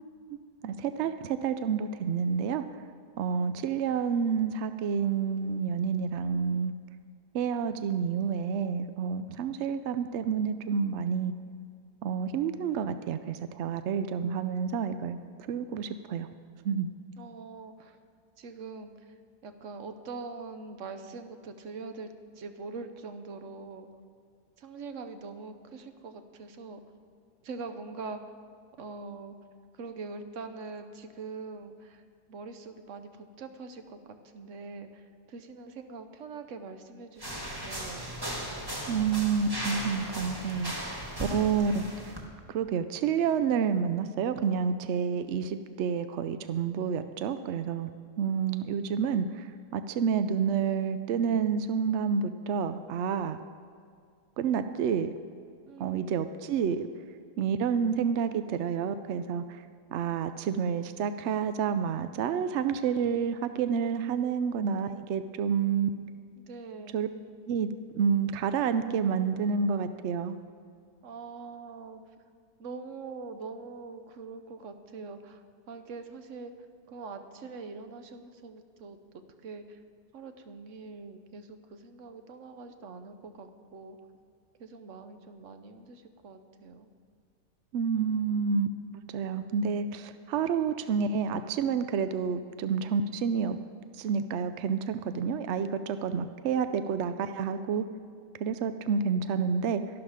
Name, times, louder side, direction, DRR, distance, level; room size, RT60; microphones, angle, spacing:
voice 1, 0.6-2.6 3.2-6.7 7.3-11.3 12.0-15.2 15.5-16.3 16.6-16.9 38.9-42.1 42.5-47.9 48.2-53.4 54.4-55.1 55.8-56.9 57.4-59.6 59.9-65.9 66.9-67.1 67.5-67.7 67.9-70.4 87.7-88.7 89.1-93.6 94.0-97.9 98.4-99.8, right 6 dB, 75° right, 10 dB, 0.6 m, -29 dB
voice 2, 17.2-18.0 18.4-19.1 19.4-23.9 24.6-26.8 27.4-28.2 28.8-29.4 29.7-32.0 32.3-38.1 55.7-56.1 66.4-67.0 71.0-72.0 72.6-76.5 76.9-79.8 80.1-84.0 84.6-86.9, right 4 dB, 55° right, 8 dB, 1.1 m, -43 dB
sound 1, 37.2-42.2, equal, 15° right, 1.4 m, -37 dB
12.0 x 12.0 x 5.0 m, 2.2 s
omnidirectional pair, 1.7 m